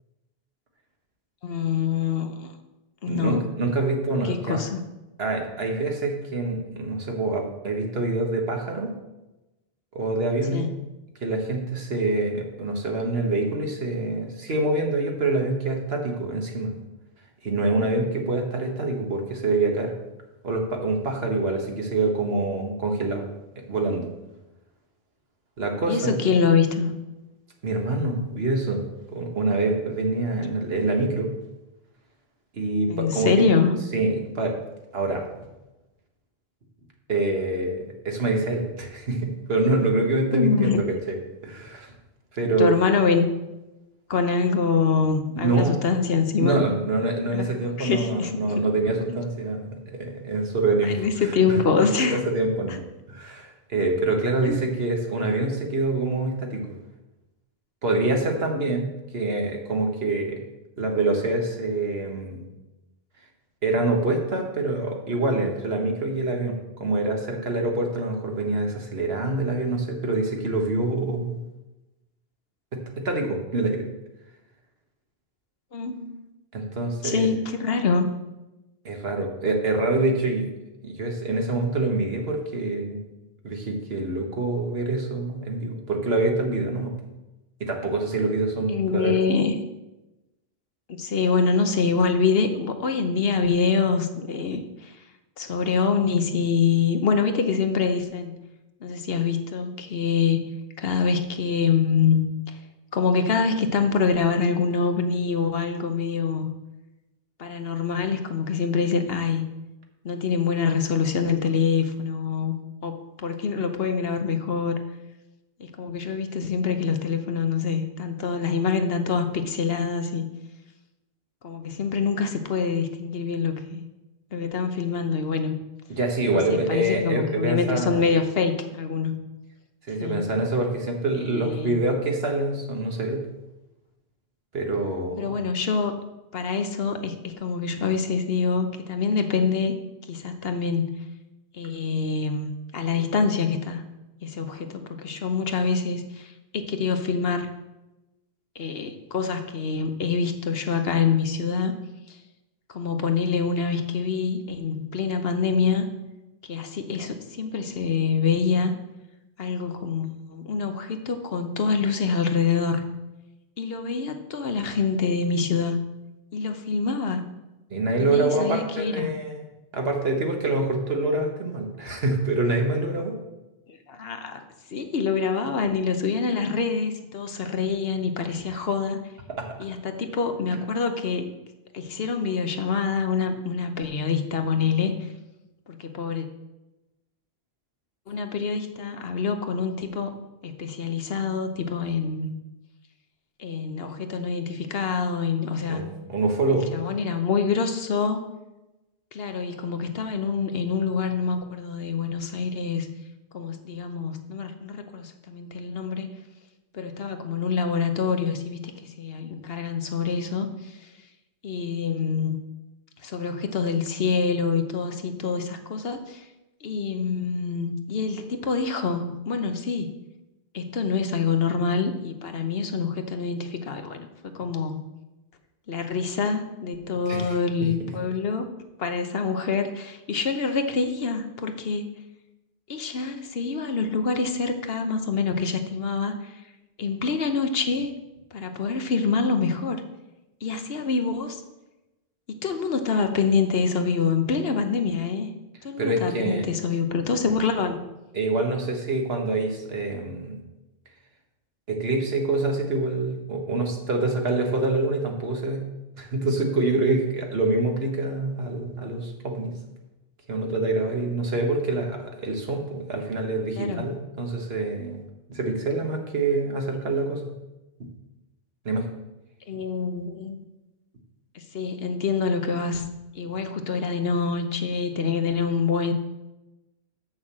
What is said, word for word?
Mm, Nunca, no, nunca has visto una, ¿qué ya. cosa? Hay, hay veces que, no sé, po, he visto videos de pájaros o de aviones Sí. que la gente se, no se va en el vehículo y se sigue moviendo ellos, pero el avión queda estático encima. Y no es un avión que pueda estar estático porque se debería caer. O los pa- un pájaro igual, así que se queda como congelado, eh, volando. La ¿Y eso cosa, quién lo ha visto? mi hermano vio eso. u- Una vez venía en la, en la micro y pa- ¿En como que, serio? sí, pa- ahora, eh, eso me dice él. Pero no, no creo que me esté mintiendo, ¿cachai? ¿Tu Pero hermano ven con algo, alguna no, sustancia encima? no, no, no, no, en ese tiempo no, no, no tenía sustancia eh, en su En organismo. ese tiempo, o sea, En ese tiempo no. Eh, pero claro, dice que es un avión se quedó como estático. Podría ser también que como que las velocidades eh, eran opuestas, pero iguales entre la micro y el avión. Como era cerca del aeropuerto, a lo mejor venía desacelerando el avión, no sé, pero dice que lo vio est- estático en el aire. mm, sí, Entonces, qué raro. es raro. Es, es raro, de hecho, yo, yo es- en ese momento lo envidié porque dije que loco ver eso en vivo, porque lo había visto en video, ¿no? Y tampoco sé si los videos son verdaderos. Eh, sí, bueno, no sé, igual vide- hoy en día videos de, sobre ovnis y, bueno, viste que siempre dicen, no sé si has visto que cada vez que, mm, como que cada vez que están por grabar algún ovni o algo medio paranormal, es como que siempre dicen, ay, no tienen buena resolución del teléfono, o por qué no lo pueden grabar mejor. Es como que yo he visto siempre que los teléfonos, no sé, están todas, las imágenes están todas pixeladas y como que siempre nunca se puede distinguir bien lo que, lo que están filmando. Y bueno, Ya sí, no igual he, sé, pe- parece como eh, he- que he obviamente son pensado, medio fake algunos. sí, sí, Sí. pensaba en eso porque siempre los Eh, videos que salen son, no se ve, pero pero bueno, yo para eso es, es como que yo a veces digo que también depende quizás también eh, a la distancia que está ese objeto, porque yo muchas veces he querido filmar eh, cosas que he visto yo acá en mi ciudad, como ponerle una vez que vi en plena pandemia, que así eso siempre se veía algo como un objeto con todas luces alrededor. Y lo veía toda la gente de mi ciudad. Y lo filmaba. y nadie Y lo nadie grabó sabía aparte qué era. de, aparte de ti porque a lo mejor tú lo grabaste mal, pero nadie más lo grabó. Ah, sí, y lo grababan y lo subían a las redes y todos se reían y parecía joda. Y hasta tipo, me acuerdo que hicieron videollamada una, una periodista, ponele, porque pobre, una periodista habló con un tipo especializado, tipo en, en objetos no identificados, en, o sea, Un, un el ufólogo. chabón era muy grosso. Claro, y como que estaba en un, en un lugar, no me acuerdo, de Buenos Aires, como s- digamos, no me, no recuerdo exactamente el nombre, pero estaba como en un laboratorio, así, viste, que se encargan sobre eso, y mm, sobre objetos del cielo y todo así, todas esas cosas. Y, mm, y el tipo dijo, bueno, sí, esto no es algo normal y para mí es un objeto no identificado. Y bueno, fue como la risa de todo el pueblo para esa mujer. Y yo le recreía, porque ella se iba a los lugares cerca, más o menos que ella estimaba, en plena noche para poder firmarlo mejor. Y hacía vivos, y todo el mundo estaba pendiente de esos vivos, en plena pandemia, ¿eh? Todo el mundo Pero es estaba pendiente de que esos vivos, pero todos se burlaban. eh, igual no sé si cuando hay em, eclipse y cosas así, tú igual u- uno s- trata de sacarle foto a la luna y tampoco se ve. Entonces co- yo creo que lo mismo aplica al- a los ovnis, que uno trata de grabar y no se ve porque la- el zoom po, al final es Claro. digital, entonces se, se pixela más que acercar la cosa, la imagen. Eh, sí, entiendo a lo que vas. Igual justo era de noche y tenía que tener un buen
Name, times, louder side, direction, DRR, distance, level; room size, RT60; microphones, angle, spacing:
voice 1, 1.4-2.5 3.0-3.4 4.2-4.8 10.5-10.8 25.9-26.9 32.9-33.8 40.3-40.8 42.6-43.3 44.1-46.7 47.3-48.6 49.1-49.2 50.8-52.2 54.4-54.7 75.7-76.3 77.0-78.1 88.7-89.6 90.9-94.9 95.4-98.3 98.8-100.4 100.8-102.2 102.9-106.5 107.4-109.4 110.0-112.5 112.8-114.8 115.6-120.3 121.4-123.8 124.3-125.5 126.3-129.2 130.0-130.2 131.2-131.8 135.2-135.9 136.3-139.7 140.1-140.9 141.5-142.5 142.7-143.8 144.2-147.5 148.6-151.7 152.1-152.2 152.7-155.9 156.5-158.7 159.4-162.8 163.6-165.8 166.3-167.3 168.0-169.1 173.7-174.4 174.7-179.1 179.6-181.3 181.7-184.9 185.8-186.3 188.1-190.1 190.4-192.3 193.4-195.8 196.7-198.2 199.1-202.9 203.3-206.1 206.7-208.7 209.0-210.5 211.4-212.4 213.0-216.2 216.6-219.9 220.5-224.1 224.3-224.8 225.7-228.5 228.8-231.8 232.7-236.3 236.8-237.9 238.3-239.8 240.4-241.4 242.4-245.3 245.6-247.8 263.6-263.9 269.5-270.4 271.3-272.9 273.2-275.9, left 5 dB, 70° left, 6 dB, 1.1 m, -25 dB
voice 2, 3.1-4.6 5.2-8.9 9.9-10.7 11.2-16.7 17.4-19.9 20.4-23.2 23.7-24.1 25.6-26.2 27.6-31.3 32.5-33.5 33.9-34.5 34.9-35.5 37.1-41.2 41.4-41.9 42.3-42.7 45.3-45.8 46.4-51.1 52.0-52.8 53.1-56.6 57.8-60.4 60.8-62.5 63.6-71.4 72.7-73.9 76.5-77.3 78.8-80.5 80.8-83.0 83.4-86.9 87.6-89.1 125.9-128.0 129.9-133.2 134.5-135.4 167.7-169.4 169.7-173.2 179.4-179.5 195.7-196.7 227.1-227.3 245.8-246.4 248.1-250.4 251.7-255.6 256.0-259.5 260.3-265.0 265.3-267.2 268.6-268.9, right 2 dB, 70° right, 2 dB, 1.6 m, -25 dB
6.4 x 6.4 x 7.3 m, 1.0 s
omnidirectional pair, 1.1 m